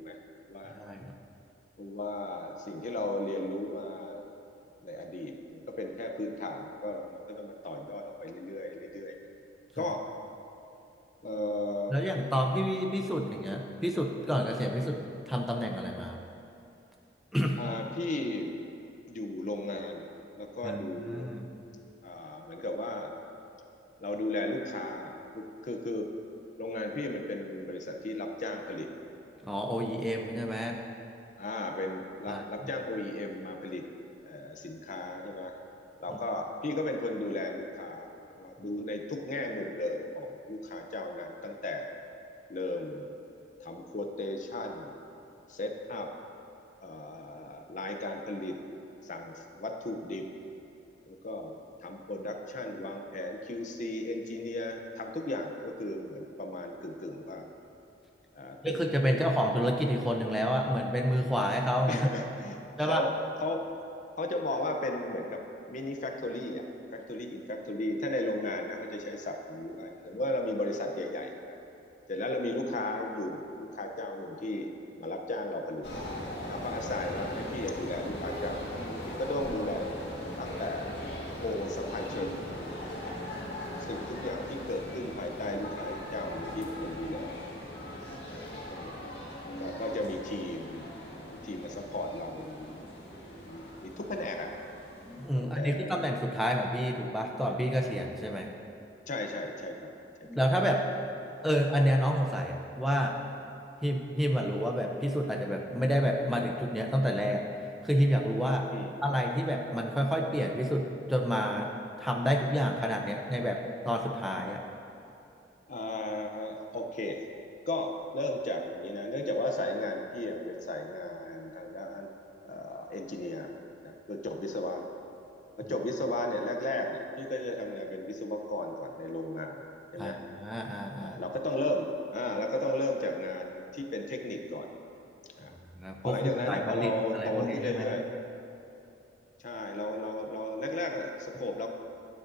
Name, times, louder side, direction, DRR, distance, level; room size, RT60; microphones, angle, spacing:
voice 1, 0.6-1.1 9.8-9.9 11.9-16.2 17.3-17.6 20.6-20.8 21.1-21.4 29.4-30.8 32.3-32.4 36.1-36.2 58.6-62.1 62.8-63.0 95.0-98.5 100.2-100.8 101.4-103.2 103.8-107.4 107.8-108.7 109.0-111.7 112.0-114.6 130.0-131.2 135.8-137.9, equal, ahead, 0 dB, 0.5 m, -29 dB
voice 2, 1.8-4.2 4.8-9.2 9.8-10.0 11.2-11.9 17.6-18.5 19.1-20.1 20.4-21.3 22.0-23.1 24.0-26.1 26.6-28.9 31.4-33.8 34.2-35.6 36.0-41.9 42.5-43.1 43.6-44.9 45.5-46.1 46.8-48.6 49.0-50.3 51.1-57.5 58.3-59.5 61.8-63.1 63.4-63.6 64.2-65.4 65.7-66.6 66.9-71.6 72.1-74.7 75.0-75.9 76.5-78.8 79.1-79.9 80.4-80.9 81.4-82.8 83.8-87.4 88.3-89.0 89.4-90.9 91.3-92.8 93.5-94.5 95.3-96.0 99.1-99.9 100.2-100.3 108.7-109.0 115.7-117.2 117.7-122.1 122.4-123.5 123.8-124.8 125.6-129.6 129.9-130.2 131.0-134.7 135.4-135.5 136.0-138.1 139.4-141.7, left 1 dB, 45° left, 4 dB, 0.6 m, -35 dB
sound 1, 75.8-95.3, left 1 dB, 75° left, 1.9 m, -40 dB
11.5 x 9.8 x 2.6 m, 2.7 s
head